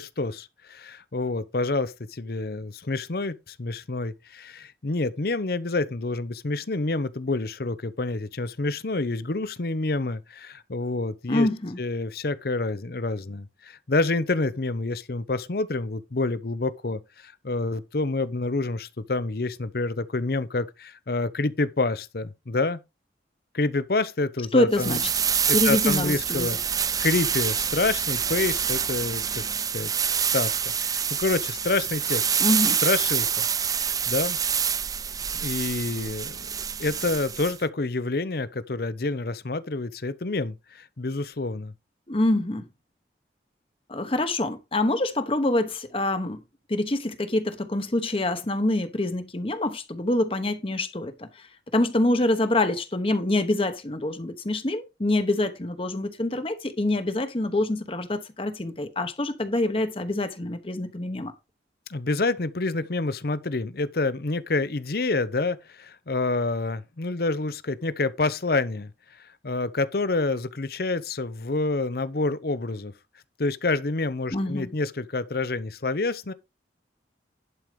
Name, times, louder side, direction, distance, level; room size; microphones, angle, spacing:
voice 1, 0.0-11.5 11.8-22.8 23.5-25.0 25.5-26.6 27.0-29.2 29.5-29.9 30.2-32.2 32.8-33.4 33.7-34.4 35.3-36.5 36.8-41.7 61.9-68.9 69.2-72.9 73.4-76.3, left 3 dB, 55° left, 0.7 m, -28 dB
voice 2, 11.3-11.8 24.5-25.0 25.5-26.5 32.4-32.8 42.1-42.6 43.9-46.4 46.7-51.3 51.7-61.3 74.3-74.7, left 1 dB, 30° left, 1.1 m, -25 dB
sound 1, 24.7-37.6, right 7 dB, 20° right, 0.4 m, -26 dB
11.0 x 4.7 x 5.2 m
head